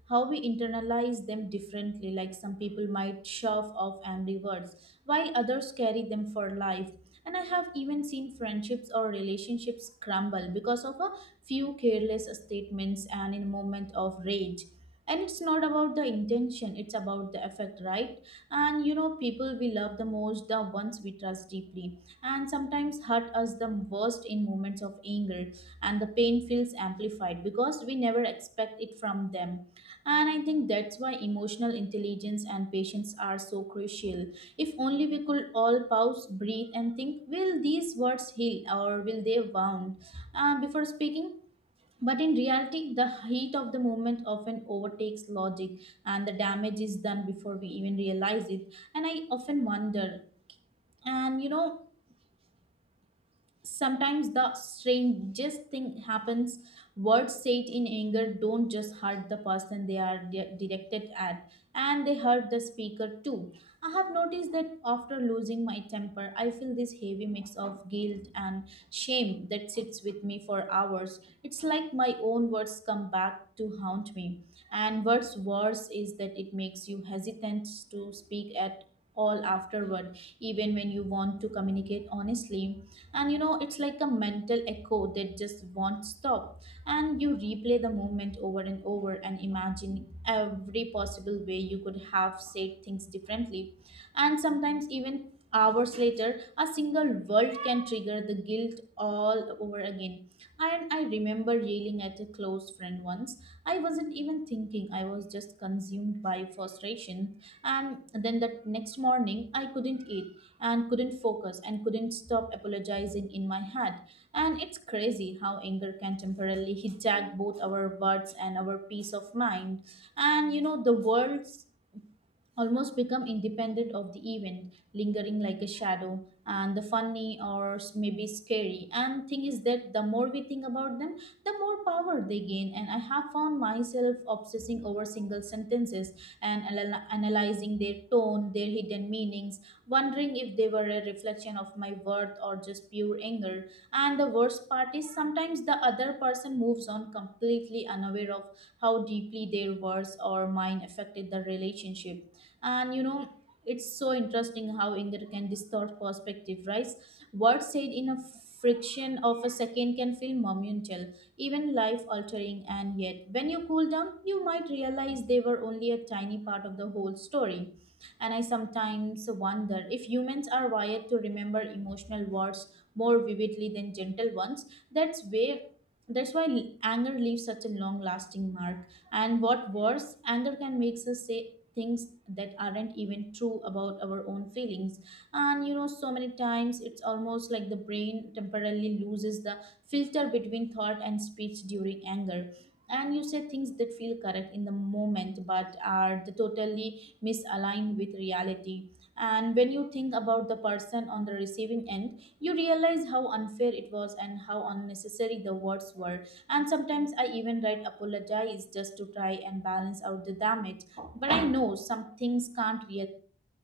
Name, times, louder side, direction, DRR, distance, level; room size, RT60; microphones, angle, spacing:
voice 1, 0.1-4.7 5.1-6.9 7.2-14.6 15.1-22.0 22.2-41.3 42.0-50.2 51.0-51.8 53.6-61.4 61.7-63.5 63.8-74.4 74.7-78.7 79.2-114.0 114.3-121.6 122.6-153.3 153.6-158.3 158.6-167.7 168.0-172.6 172.9-175.6 176.1-192.5 192.9-198.9 199.2-213.1, right 2 dB, 30° right, 9 dB, 1.7 m, -31 dB
15.5 x 13.0 x 4.8 m, 0.39 s
head